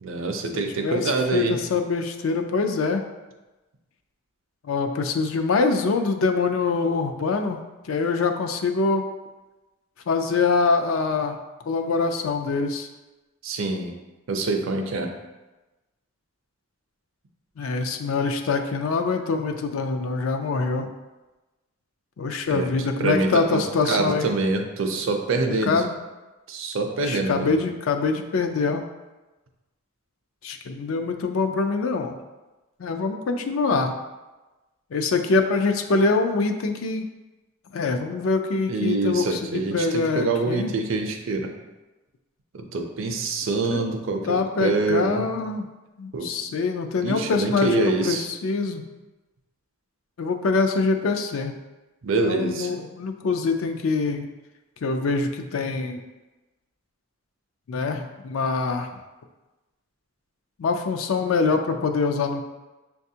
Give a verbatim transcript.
Nossa, tem que ter Tivesse cuidado feito aí. essa besteira, pois é. Ó, eu preciso de mais um do demônio urbano, que aí eu já consigo fazer a, a colaboração deles. Sim, eu sei como é que é. É, esse meu está aqui não aguentou muito dano, não, já morreu. Poxa É, vida, como pra é que mim tá tá a tua situação complicado aí? também. Eu tô só perdendo. Cara, Só perdendo, acabei de, mano. acabei de perder, ó. Acho que não deu muito bom pra mim, não. É, vamos continuar. Esse aqui é pra gente escolher um item que... É, vamos ver o que, que item eu vou Isso, a conseguir gente tem que pegar pegar algum item aqui. que a gente queira. Eu tô pensando qual que Tá, eu pego. pegar... Não sei, não tem nenhum Ixi, eu nem personagem que queria eu isso. preciso. Eu vou pegar essa G P C. É o Beleza. o único item que, que eu vejo que tem, né, uma, uma função melhor para poder usar no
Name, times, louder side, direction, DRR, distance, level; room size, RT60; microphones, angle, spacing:
voice 1, 0.0-1.6 13.4-13.9 14.3-15.1 22.5-25.8 26.5-27.6 38.7-41.5 42.5-45.3 46.1-46.3 47.0-48.2 52.0-52.7, right 3 dB, 65° right, 4 dB, 0.5 m, -25 dB
voice 2, 0.5-3.0 4.6-7.6 7.8-9.1 10.1-11.4 11.6-12.9 17.6-20.9 22.2-24.3 25.7-25.9 27.0-28.8 30.4-32.1 32.8-34.0 34.9-37.1 37.7-40.7 43.7-43.9 44.3-45.6 46.0-48.9 50.2-51.5 52.2-54.3 54.8-56.0 57.7-58.9 60.6-62.4, left 4 dB, 70° left, 5 dB, 0.4 m, -24 dB
6.6 x 2.3 x 2.7 m, 1.1 s
head